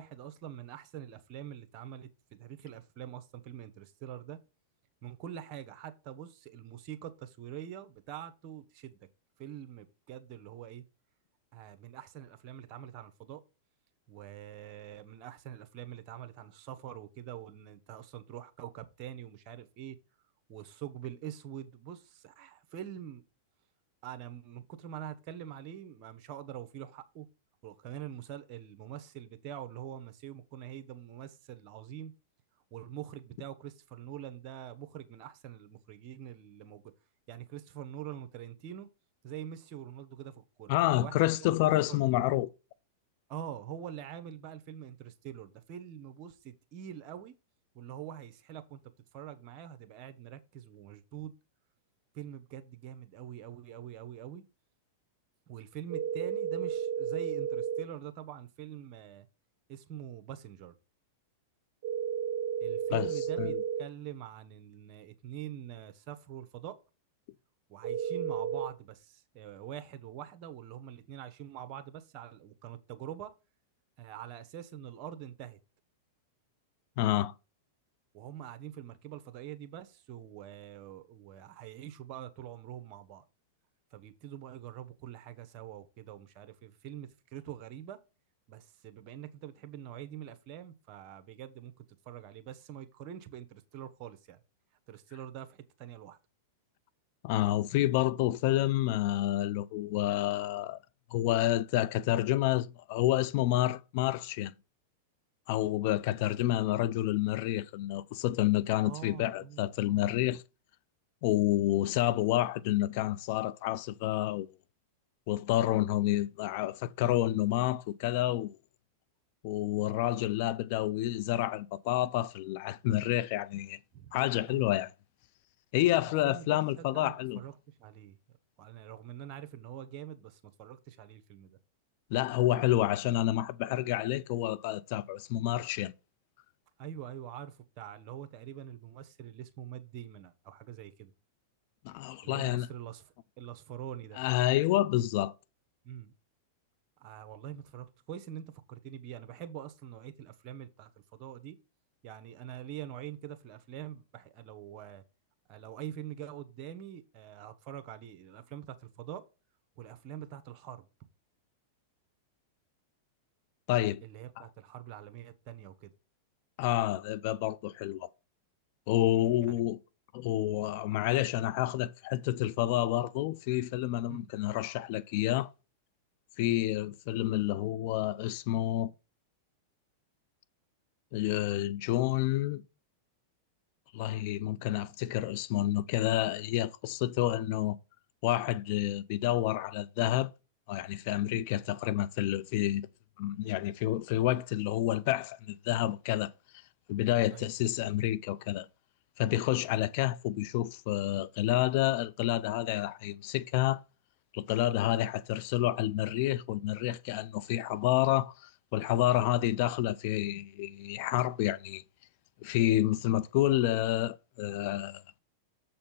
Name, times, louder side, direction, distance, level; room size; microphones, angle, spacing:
voice 1, 0.0-4.4 5.0-9.0 9.4-10.8 11.5-13.4 14.1-20.0 20.5-23.2 24.0-27.3 27.6-32.1 32.7-36.8 37.3-38.9 39.2-42.0 43.3-47.3 47.7-48.8 49.1-51.3 52.1-54.4 55.5-59.3 59.7-60.7 62.6-66.8 67.7-73.3 74.0-75.6 78.1-83.2 83.9-88.0 88.5-94.4 94.9-96.2 108.8-110.1 123.9-124.7 126.1-128.2 128.6-131.6 136.8-141.1 142.2-144.2 145.8-146.1 147.0-151.6 152.0-155.0 155.5-159.2 159.8-160.9 164.0-165.9 169.1-169.6 174.1-174.2 176.4-176.6 191.3-191.4 197.3-197.5, right 10 dB, 45° right, 1.2 m, -45 dB
voice 2, 40.7-42.5 62.9-63.1 63.4-63.6 77.0-77.3 97.2-100.8 101.1-104.5 105.5-110.4 111.2-114.5 115.3-118.6 119.4-123.8 124.1-124.9 125.7-127.4 132.1-135.9 141.8-142.7 144.2-145.3 163.7-164.0 166.6-168.1 168.9-169.8 170.1-175.5 176.4-178.9 181.1-182.6 183.9-187.8 188.2-190.3 190.7-192.9 193.2-196.3 196.9-198.7 199.2-203.8 204.3-211.8 212.4-215.0, left 14 dB, 55° left, 0.5 m, -29 dB
Ring Tone, 55.9-57.8 61.8-63.8 67.8-68.7, right 8 dB, 75° right, 1.0 m, -32 dB
7.4 x 4.3 x 5.6 m
hypercardioid pair, 120°, 0 cm